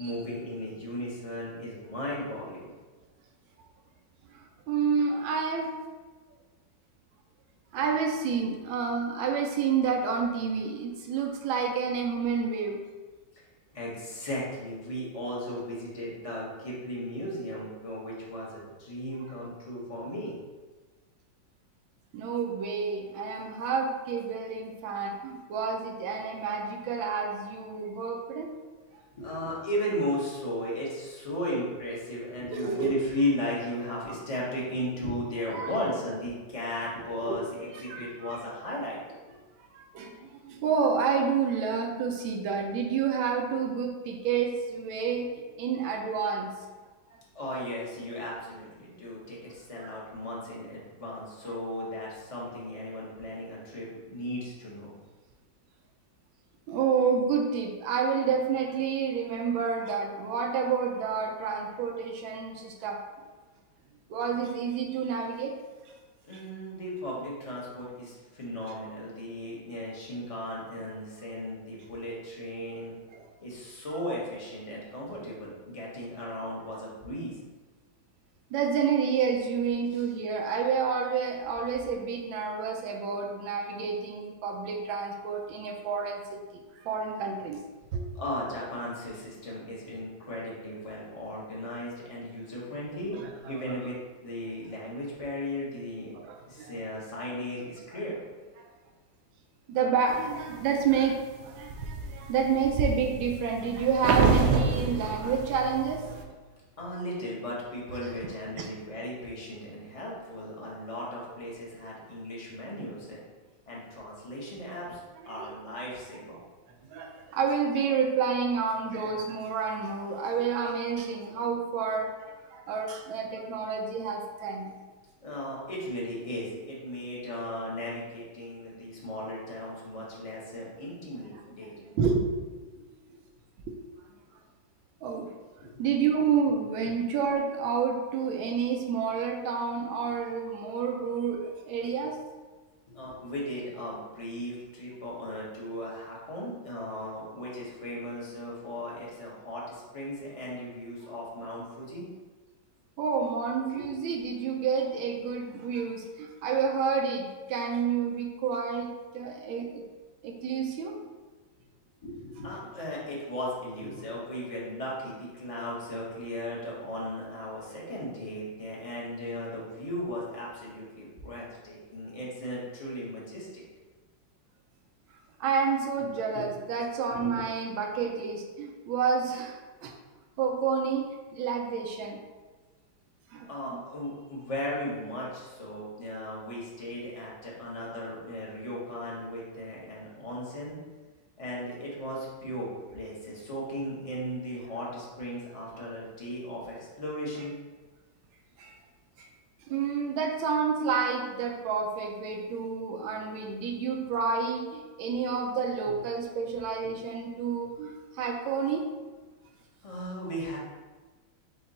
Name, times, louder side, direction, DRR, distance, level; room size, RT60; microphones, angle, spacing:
voice 1, 0.0-2.7 13.3-13.4 13.7-20.3 29.2-39.0 39.2-39.3 47.3-54.9 66.2-72.9 73.4-77.4 79.9-80.0 88.1-96.1 96.5-98.2 106.8-113.2 113.7-116.4 125.2-131.9 132.7-133.2 135.6-135.8 142.9-152.0 153.7-153.8 162.0-173.6 176.3-176.4 177.1-177.3 183.4-190.8 191.4-197.6 209.8-210.6, equal, 30° left, -5 dB, 0.7 m, -36 dB
voice 2, 4.3-5.8 7.7-12.8 22.1-28.5 32.5-33.0 35.5-35.7 37.3-37.4 37.7-38.4 39.7-46.5 49.8-49.9 56.7-63.0 64.1-65.6 73.1-73.2 78.5-86.4 86.8-87.6 87.9-88.2 93.5-93.6 96.1-96.8 98.6-98.7 99.7-106.2 108.6-108.7 115.2-115.4 116.4-116.5 116.9-124.7 132.0-132.2 133.7-133.8 135.0-135.3 135.8-142.2 153.0-159.8 160.2-161.0 175.4-179.9 180.4-181.1 181.3-182.2 183.3-183.8 198.6-198.7 199.2-199.3 199.7-208.9, right 6 dB, 90° right, 2 dB, 1.4 m, -29 dB
sound 1, 100.2-100.9 101.4-106.2, right 4 dB, 70° right, 1.0 m, -27 dB
5.5 x 2.3 x 4.0 m, 1.3 s
omnidirectional pair, 2.1 m